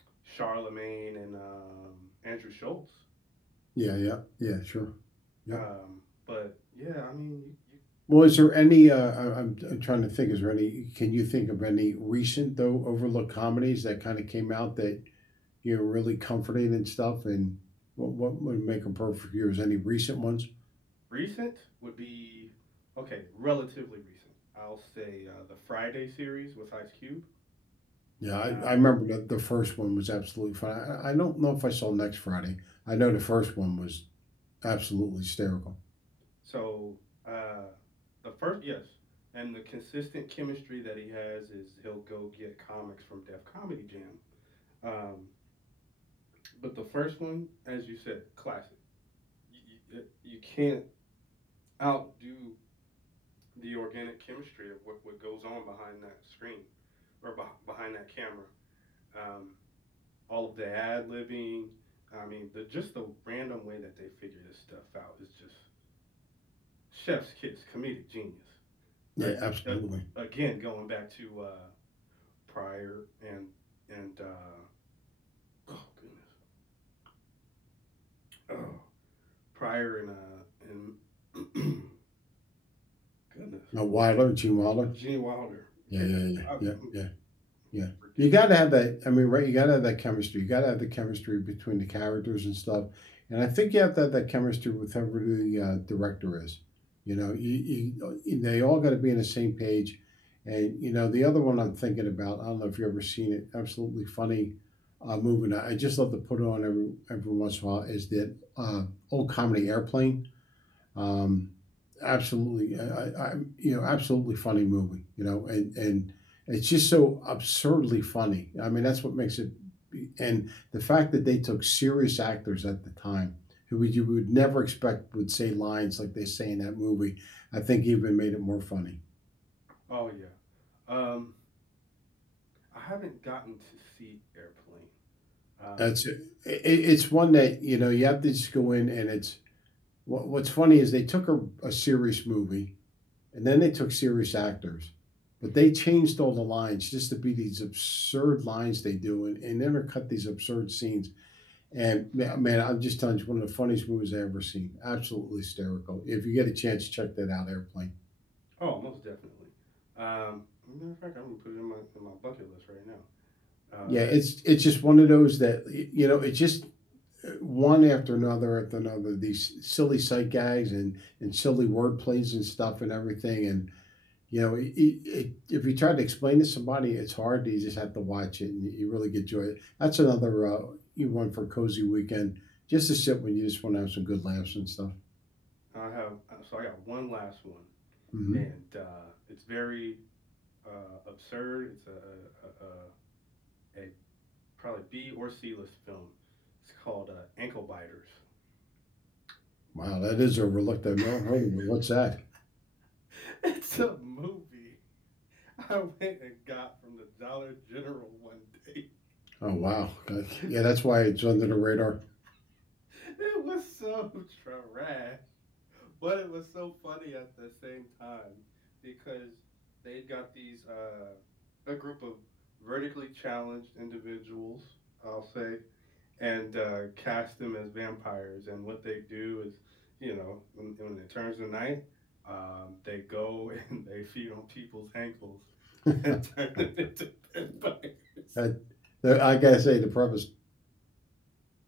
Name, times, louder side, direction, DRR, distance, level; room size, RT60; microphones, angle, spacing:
voice 1, 0.2-3.0 5.5-6.0 6.3-7.5 21.1-22.5 23.0-24.2 24.5-27.2 28.4-28.9 36.4-36.9 37.2-37.7 38.2-38.9 39.3-44.2 44.8-45.3 46.5-48.7 49.5-50.8 51.8-52.5 53.6-56.6 57.2-58.5 59.1-59.5 60.3-61.7 62.1-65.7 66.9-68.5 69.2-69.8 70.1-71.7 72.5-73.5 73.9-74.7 75.7-76.2 78.5-78.9 79.5-80.9 81.3-82.0 83.3-83.7 84.8-86.1 86.4-86.9 88.0-88.4 129.9-130.3 130.9-131.3 132.7-134.8 135.6-135.9 145.4-145.5 158.6-159.5 159.9-163.0 163.7-164.1 185.7-187.7 188.3-189.1 189.5-189.9 190.6-192.9 193.7-193.9 194.6-196.1 196.6-198.2 201.0-201.7 203.1-204.7 205.3-208.7 210.3-210.5 212.9-215.2 215.7-218.4 218.8-219.3 219.8-221.2 221.7-222.2 222.6-224.7 225.0-225.6 226.2-231.8 232.2-235.4 236.0-237.8 238.3-238.4, right 1 dB, 60° right, -2 dB, 1.6 m, -39 dB
voice 2, 3.8-4.9 5.5-5.6 8.1-15.0 15.6-17.5 18.0-20.5 28.2-32.5 32.9-34.0 34.6-35.6 69.2-70.0 83.7-84.9 85.9-87.1 87.7-87.9 88.2-96.6 97.1-99.9 100.5-104.5 105.0-110.2 111.0-111.4 112.0-116.0 116.5-123.3 123.7-128.9 135.8-139.4 140.1-142.7 143.3-144.9 145.4-151.1 151.7-157.9 163.8-166.7 167.2-173.6 174.3-179.5 179.8-182.3 182.7-184.9 188.1-188.5 199.7-202.2 209.4-212.0 235.9-236.0 238.4-238.6 239.0-240.2, left 1 dB, 20° left, 4 dB, 0.5 m, -27 dB
4.8 x 2.8 x 2.3 m, 0.27 s
head